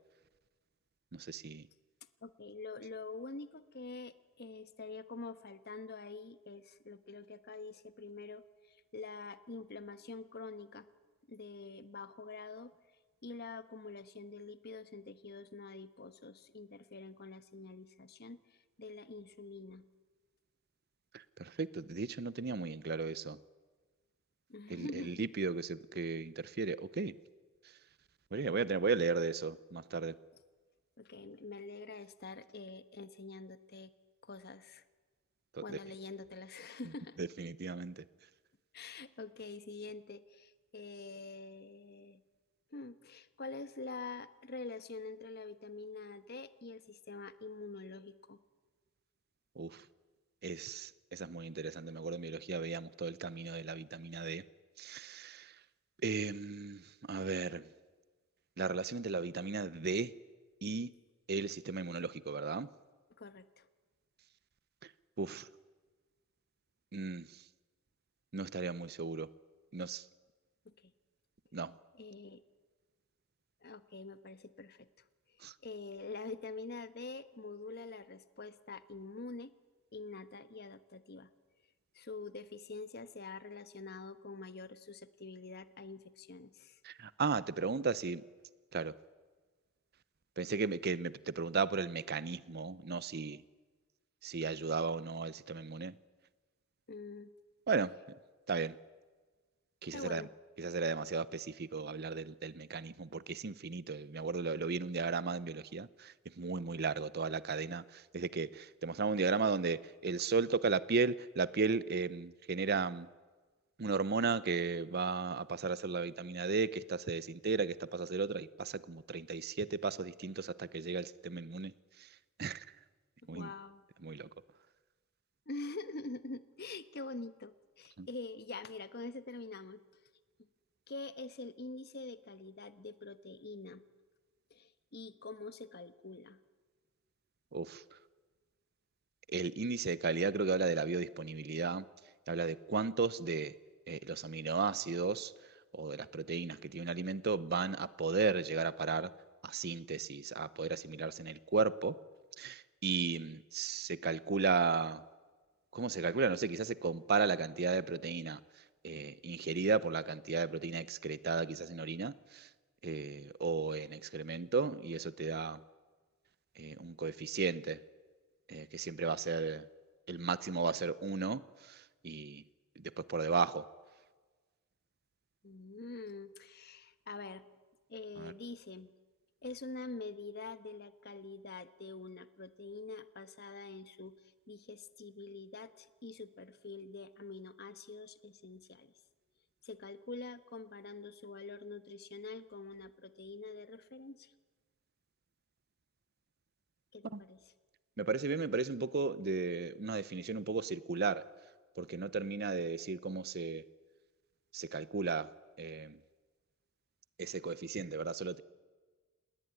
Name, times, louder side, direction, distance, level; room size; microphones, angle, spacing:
voice 1, 1.1-1.6 21.4-23.4 24.7-27.1 28.3-30.1 35.5-35.8 37.2-38.0 49.6-49.8 50.4-54.4 54.8-55.5 56.0-56.8 57.1-57.6 58.6-60.1 60.6-60.9 61.3-62.7 65.2-65.5 66.9-67.3 68.3-69.3 69.7-70.0 71.5-71.7 75.4-75.5 86.8-88.2 88.7-88.9 90.4-93.4 94.2-95.9 97.7-97.9 98.5-98.8 99.8-100.2 100.6-113.1 113.8-121.7 122.4-122.7 123.3-123.5 124.0-124.3 128.0-128.1 137.5-137.8 139.3-141.8 142.3-143.5 143.9-145.3 145.7-149.1 149.4-152.0 152.4-155.0 155.7-158.4 158.8-162.5 162.8-165.6 166.6-167.8 168.5-169.6 170.1-171.4 171.7-172.4 172.8-173.7 178.2-178.3 197.1-197.2 198.0-201.3 201.8-203.6 204.5-205.3 205.6-206.0 207.2-208.4, right 4 dB, 50° right, 0.7 m, -35 dB
voice 2, 2.2-8.4 8.7-10.8 11.3-12.7 13.2-18.4 18.8-19.8 24.5-25.3 31.0-33.9 34.2-34.8 35.6-37.2 38.7-42.2 42.7-48.4 63.2-63.7 70.6-70.9 71.9-72.4 73.6-74.9 75.6-79.5 79.9-81.3 81.9-86.8 96.9-97.3 99.9-100.3 123.3-123.8 125.5-129.8 130.9-133.8 134.5-136.4 175.4-177.4 177.9-178.9 179.4-184.2 184.5-188.9 189.6-194.3 196.9-197.5, left 3 dB, 50° left, 1.3 m, -46 dB
28.0 x 20.0 x 9.5 m
head